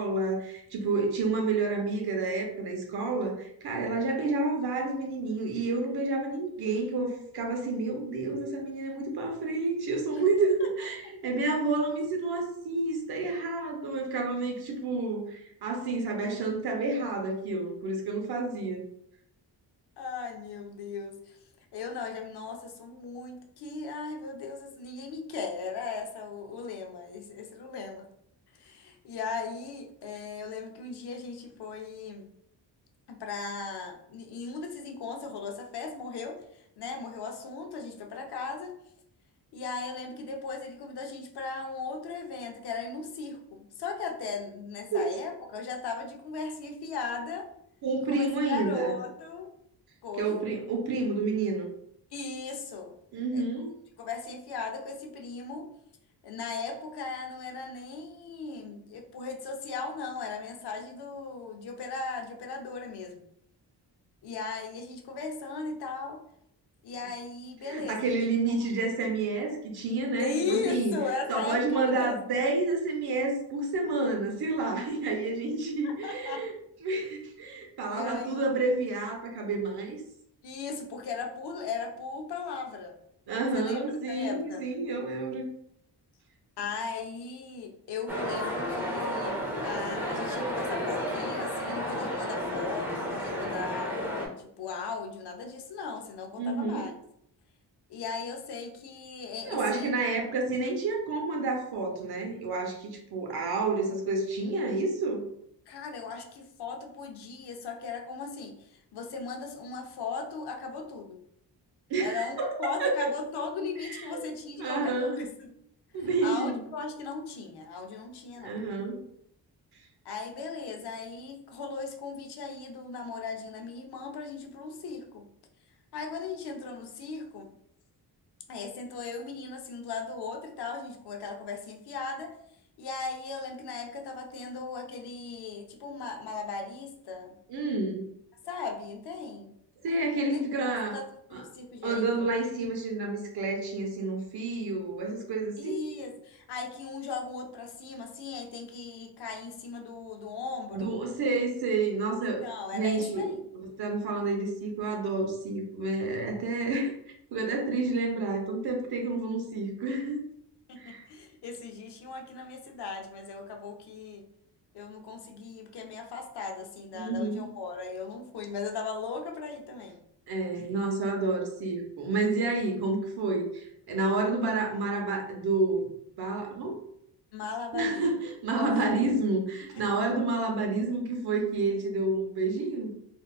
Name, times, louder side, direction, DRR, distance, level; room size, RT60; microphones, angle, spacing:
voice 1, 0.0-18.8 44.9-45.1 47.8-48.9 50.2-51.7 53.1-53.7 67.6-70.9 71.3-76.5 76.8-80.0 83.3-85.5 96.4-96.9 99.4-105.2 111.9-113.1 113.8-114.2 114.6-115.2 115.9-116.6 118.4-119.0 137.5-138.1 139.8-141.0 141.3-141.4 141.8-145.8 150.7-152.4 152.7-153.3 153.6-156.9 157.3-160.2 160.8-161.0 166.9-167.4 170.3-175.9 176.2-176.8 177.7-182.9, right 3 dB, 65° right, 2 dB, 0.7 m, -29 dB
voice 2, 11.0-11.4 20.0-21.4 21.7-28.1 28.5-32.3 33.1-38.7 39.5-47.5 48.1-49.5 50.0-50.4 52.1-52.9 53.3-53.4 54.0-55.7 56.2-63.2 64.2-66.2 66.8-68.2 68.5-68.6 70.2-72.2 75.8-76.4 77.9-78.4 80.4-82.9 83.5-83.8 84.1-84.6 86.6-93.9 94.4-96.9 97.9-100.0 105.7-111.2 112.0-115.5 115.9-118.6 120.0-125.3 125.9-127.5 128.5-132.4 132.8-137.4 138.4-139.6 140.2-140.4 140.7-142.1 145.6-151.0 152.2-153.5 160.7-164.2 164.7-170.0 177.3-178.2 178.6-179.0 179.6-180.0, left 4 dB, 70° left, 3 dB, 0.6 m, -37 dB
sound 1, 88.1-94.3, equal, 5° right, 0.5 m, -32 dB
3.6 x 2.4 x 2.3 m, 0.73 s
wide cardioid pair, 175°, 41 cm